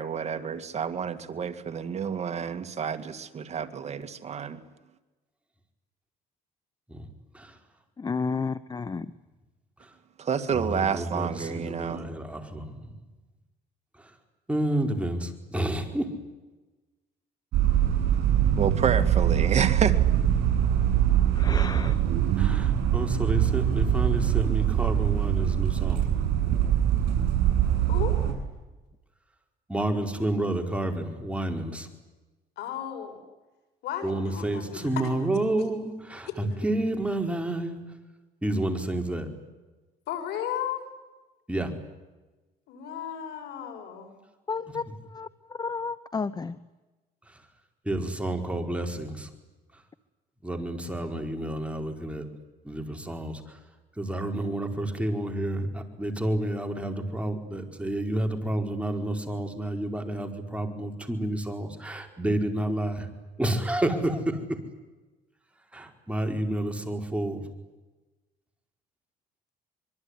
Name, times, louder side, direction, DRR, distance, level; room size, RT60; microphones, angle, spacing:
voice 1, 0.0-4.6 10.2-12.1 18.6-20.0, right 7 dB, 40° right, 8 dB, 2.1 m, -29 dB
voice 2, 8.0-9.1 21.3-22.0 44.5-46.6, left 5 dB, 25° left, 15 dB, 0.9 m, -32 dB
voice 3, 10.5-12.9 13.9-14.1 14.5-16.1 21.5-21.9 22.4-26.2 29.7-31.9 34.0-37.8 38.4-39.3 41.5-41.7 44.9-45.0 47.2-47.4 47.8-49.3 49.7-49.8 50.4-52.3 52.6-53.6 54.0-63.1 63.4-64.4 65.7-67.5, right 1 dB, 5° right, 3 dB, 4.8 m, -30 dB
sound 1, 17.5-28.3, right 10 dB, 75° right, 8.0 m, -23 dB
voice 4, 27.9-28.3 32.6-33.2 33.8-34.9 40.1-40.8 42.7-44.1, left 9 dB, 80° left, 4 dB, 7.2 m, -34 dB
25.0 x 23.5 x 9.9 m, 1.2 s
cardioid pair, 110°, 17 cm